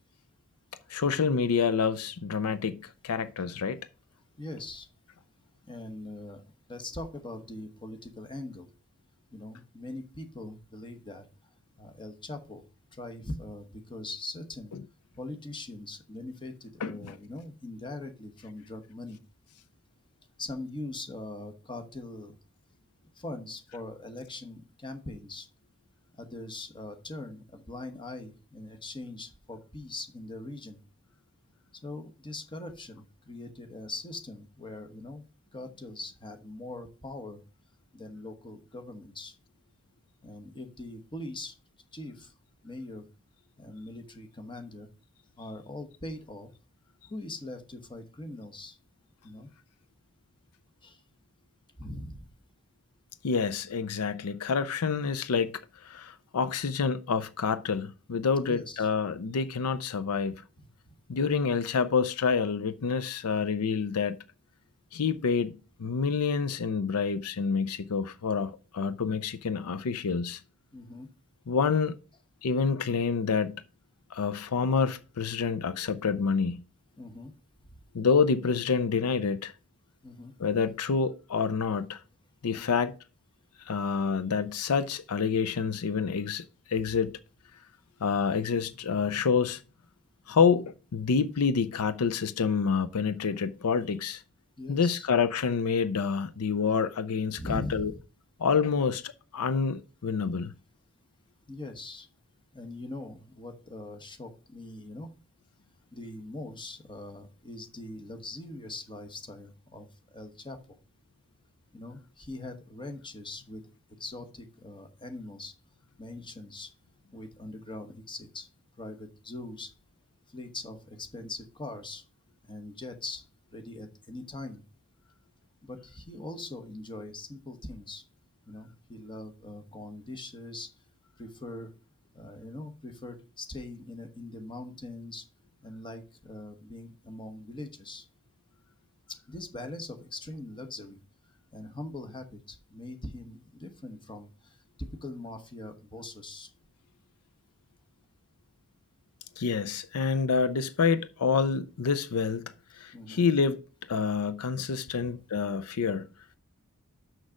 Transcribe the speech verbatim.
Social media loves dramatic characters, right? Yes, and uh, let's talk about the political angle. You know, many people believe that uh, El Chapo thrived uh, because certain politicians benefited, uh, you know, indirectly from drug money. Some use uh, cartel funds for election campaigns. Others uh, turn a blind eye in exchange for peace in the region. So this corruption created a system where you know cartels had more power than local governments. And if the police chief, mayor, and military commander are all paid off, who is left to fight criminals? You know? Yes, exactly. Corruption is like oxygen of cartel. Without it, Yes. uh, they cannot survive. During El Chapo's trial, witness uh, revealed that he paid millions in bribes in Mexico for uh, to Mexican officials. Hmm. One even claimed that a former president accepted money, Hmm. though the president denied it. Hmm. Whether true or not, the fact uh, that such allegations even ex- exist uh, exist uh, shows how deeply the cartel system uh, penetrated politics. This Yes. corruption made uh, the war against cartel almost unwinnable. Yes. And you know what uh, shocked me, you know, the most uh, is the luxurious lifestyle of El Chapo. You know, he had ranches with exotic uh, animals, mansions with underground exits, private zoos, fleets of expensive cars, and jets ready at any time. But he also enjoys simple things. You know, he loved uh, corn dishes, prefer, uh, you know, preferred staying in a, in the mountains, and like uh, being among villagers. This balance of extreme luxury and humble habits made him different from typical mafia bosses. Yes, and uh, despite all this wealth, he Mhm. lived uh, consistent uh, fear.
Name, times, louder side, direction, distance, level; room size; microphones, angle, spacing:
voice 1, 0.9-3.8 16.8-17.2 53.2-60.3 61.1-64.2 64.9-70.4 71.5-72.0 72.4-73.6 74.1-76.6 77.9-79.5 80.4-82.0 82.4-82.9 83.6-87.2 88.0-89.6 90.3-94.2 94.7-97.9 98.4-100.5 149.4-152.5 152.8-153.6 153.9-156.1, left 5 dB, 80° left, 0.5 m, -28 dB
voice 2, 4.4-4.9 5.6-6.4 6.7-8.7 9.3-11.3 11.8-12.6 12.9-14.7 15.1-19.2 20.4-22.4 23.2-25.5 26.1-30.8 31.8-35.2 35.5-37.4 37.9-39.4 40.2-41.6 41.9-42.3 42.6-43.1 43.6-44.9 45.4-46.5 47.1-48.8 49.2-49.5 50.8-51.0 51.8-52.2 58.4-58.9 70.7-71.1 75.6-75.7 77.0-77.3 80.0-80.3 82.6-82.8 94.6-95.1 97.4-98.0 101.5-102.1 102.5-105.1 105.9-110.8 111.7-113.6 114.0-115.5 116.0-116.7 117.1-118.5 118.8-119.7 120.3-122.0 122.5-123.2 123.5-124.6 125.6-128.0 128.5-130.7 131.2-131.7 132.1-135.2 135.6-138.1 139.1-141.0 141.5-146.5 152.9-153.3, left 2 dB, 20° left, 1.1 m, -41 dB
6.3 x 6.3 x 5.0 m
head